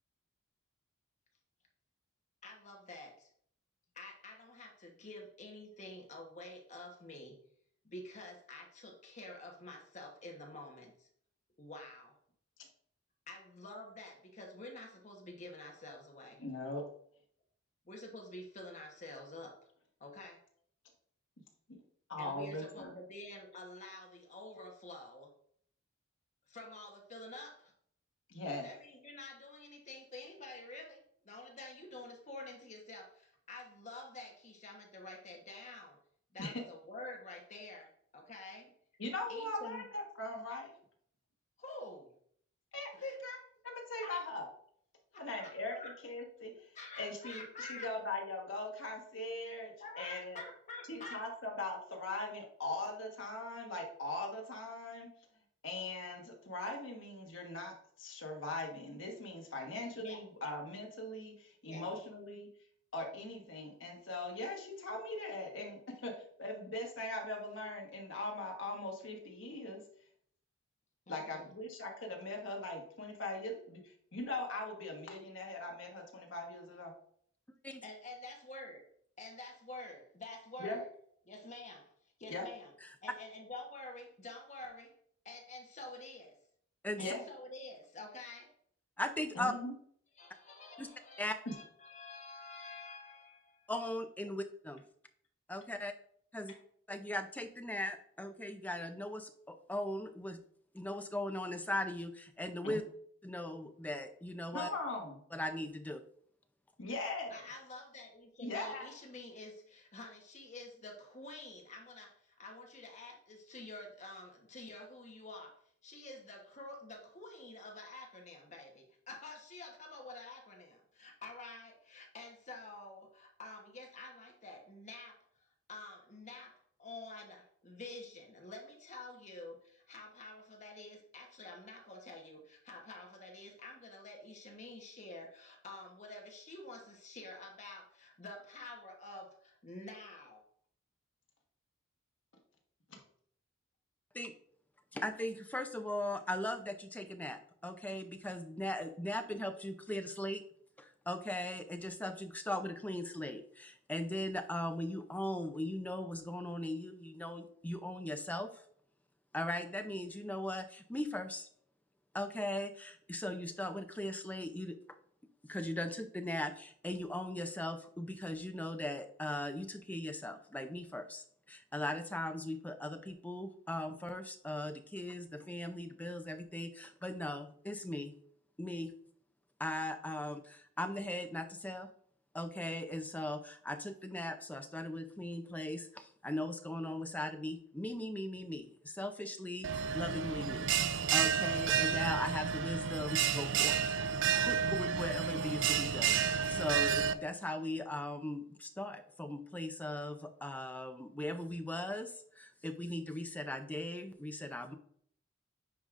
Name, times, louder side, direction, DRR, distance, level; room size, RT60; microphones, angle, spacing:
voice 1, 2.4-3.3 4.0-7.4 7.8-11.1 11.6-12.2 13.3-16.4 17.8-19.6 20.0-20.4 22.2-25.3 26.5-27.7 28.6-36.0 36.3-38.7 39.3-39.9 41.6-42.2 42.9-43.2 44.0-44.2 45.1-45.9 46.7-47.9 49.8-51.2 60.0-60.2 61.7-61.9 71.1-71.5 77.8-78.9 79.2-80.9 81.3-81.9 82.2-82.7 83.0-84.9 85.2-86.3 87.0-88.5 90.2-93.7 107.3-125.2 125.7-140.4, left 2 dB, 35° left, 2 dB, 1.1 m, -49 dB
voice 2, 16.4-16.8 21.7-21.8 22.1-22.9 28.3-28.7 36.4-36.6 39.0-40.7 42.7-43.4 43.6-44.5 45.2-46.7 47.0-50.4 50.9-55.1 55.6-62.5 62.9-69.8 71.1-76.9 80.6-80.8 82.3-82.4 87.0-87.2 89.3-89.7 91.5-91.6 102.6-102.8 104.5-105.2 106.8-107.4 108.4-108.9 142.9-143.0, left 2 dB, 75° left, 2 dB, 1.4 m, -41 dB
voice 3, 89.0-89.5 90.8-90.9 91.2-91.4 93.7-94.8 95.5-95.9 96.3-96.5 96.9-100.4 100.7-102.8 103.2-104.7 105.3-106.0 144.1-144.3 144.9-150.4 150.8-158.5 159.3-161.5 162.1-164.8 165.4-178.1 178.6-178.9 179.6-181.9 182.3-193.8 194.4-204.7, left 1 dB, 10° left, 7 dB, 0.5 m, -39 dB
Bell, 189.6-197.1, right 7 dB, 65° right, 0.4 m, -31 dB
9.2 x 4.8 x 2.5 m, 0.62 s
head